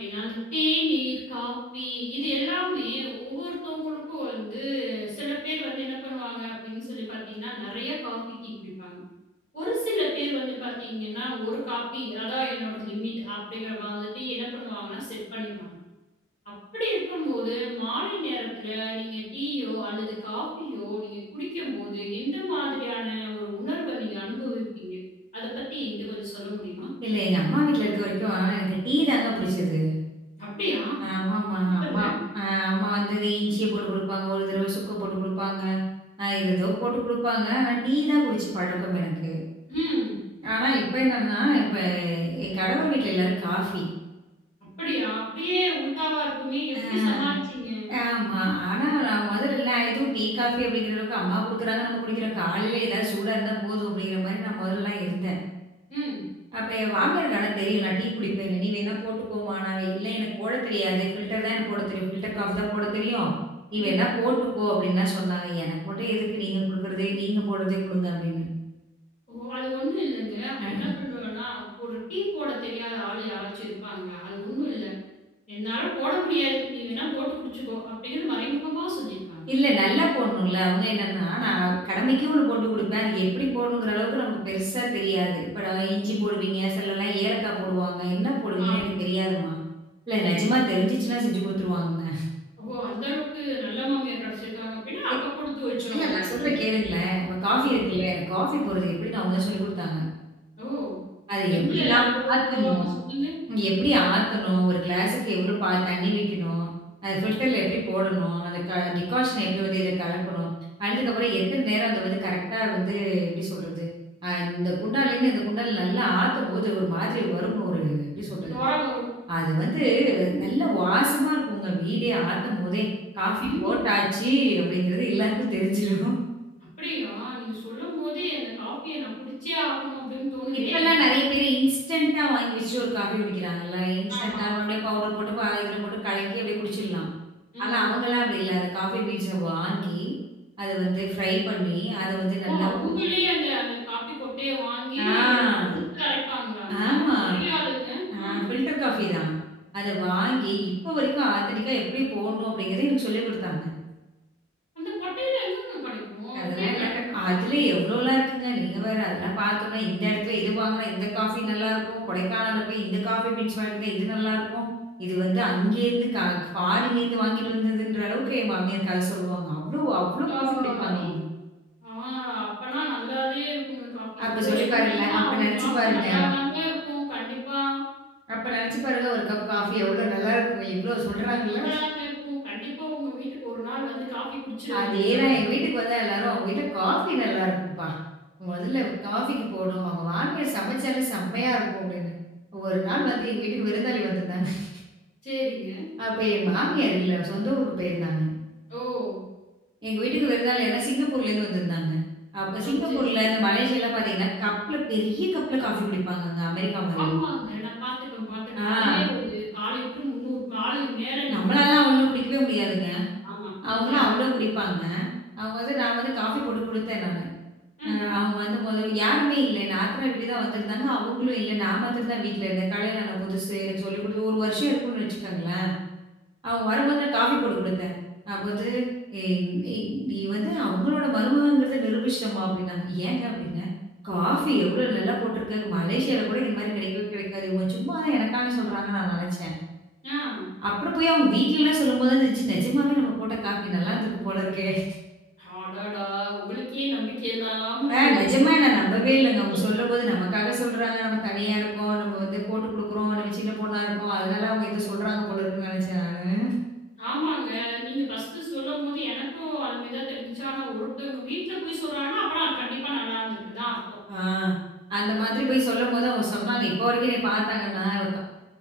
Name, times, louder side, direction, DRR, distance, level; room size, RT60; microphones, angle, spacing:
voice 1, 0.0-9.0 9.5-15.7 16.4-25.0 25.3-26.9 30.4-31.1 31.8-32.1 39.7-40.2 44.6-47.9 55.9-56.3 63.8-64.0 69.3-74.9 75.5-79.5 88.6-88.8 92.6-96.6 97.7-97.8 100.6-101.0 101.5-103.4 118.5-119.1 123.4-123.8 126.6-131.0 134.1-134.6 137.5-137.9 142.4-148.5 154.7-157.5 170.3-171.2 171.8-177.8 181.6-185.4 192.9-193.2 195.2-195.9 198.7-199.2 202.6-203.3 206.9-211.6 213.2-214.4 217.8-218.1 240.0-240.5 245.4-248.8 249.3-249.6 257.0-264.0, equal, 40° left, -8 dB, 1.4 m, -30 dB
voice 2, 27.0-30.0 31.0-35.8 36.2-39.4 40.4-43.9 46.7-47.3 47.9-55.4 56.5-63.3 63.7-68.4 70.6-70.9 79.5-89.6 90.1-92.2 95.9-100.0 101.3-102.0 102.3-102.9 103.5-106.7 107.0-110.5 110.8-113.9 114.2-118.6 119.3-122.9 123.1-126.2 130.5-137.1 137.6-140.1 140.6-142.9 145.0-145.8 146.7-147.4 148.1-149.3 149.7-153.7 156.3-164.6 165.0-171.2 174.2-176.3 178.3-181.7 184.7-187.9 188.4-192.1 192.5-194.7 196.0-198.3 199.8-202.0 202.3-207.1 208.6-209.0 211.3-213.1 213.6-215.1 215.4-217.3 217.8-225.7 226.4-227.9 228.3-228.9 229.1-233.7 234.0-239.5 240.6-244.8 247.9-256.5 264.1-264.6 264.9-268.2, right 1 dB, 25° right, -5 dB, 0.6 m, -25 dB
2.8 x 2.4 x 3.6 m, 1.0 s
head